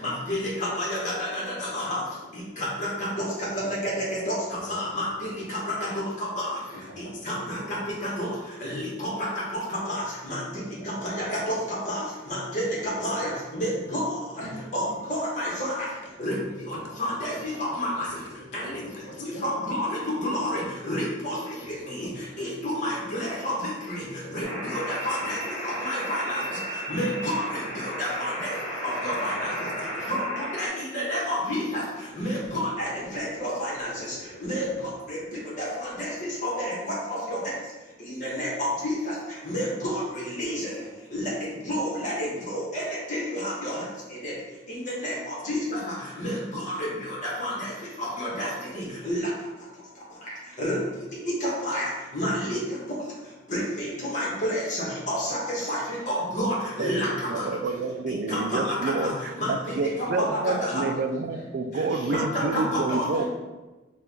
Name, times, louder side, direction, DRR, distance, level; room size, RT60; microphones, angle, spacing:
voice 1, 0.0-2.0 2.6-4.4 4.7-5.9 6.2-6.6 7.2-8.3 8.6-9.1 9.7-10.4 10.8-12.0 12.3-14.1 14.7-15.7 16.2-16.3 16.7-18.1 18.5-18.8 19.2-21.4 21.9-22.1 22.4-24.0 24.3-25.4 25.6-26.4 26.9-28.5 28.8-29.5 30.1-31.8 32.2-34.1 34.4-34.6 35.1-35.2 35.6-36.9 37.3-37.4 38.0-39.1 39.4-40.7 41.1-41.3 41.6-43.7 44.2-44.3 44.7-47.7 48.0-49.2 50.6-50.8 51.4-52.6 53.5-54.6 55.1-55.8 56.1-57.4 58.3-59.5 59.8-60.8 62.1-63.3, equal, 40° left, -5 dB, 1.3 m, -30 dB
voice 2, 6.7-7.5 10.8-11.1 11.4-11.6 14.4-14.9 18.0-18.1 18.4-18.8 19.1-19.4 22.2-22.3 24.2-24.3 25.2-25.3 26.5-26.6 29.0-30.1 34.3-34.5, equal, 75° left, -2 dB, 0.9 m, -43 dB
sound 1, 24.4-30.7, equal, 5° left, 1.3 m, -34 dB
voice 3, 57.3-63.3, right 3 dB, 55° right, 6 dB, 0.3 m, -28 dB
4.4 x 2.5 x 3.5 m, 1.2 s
head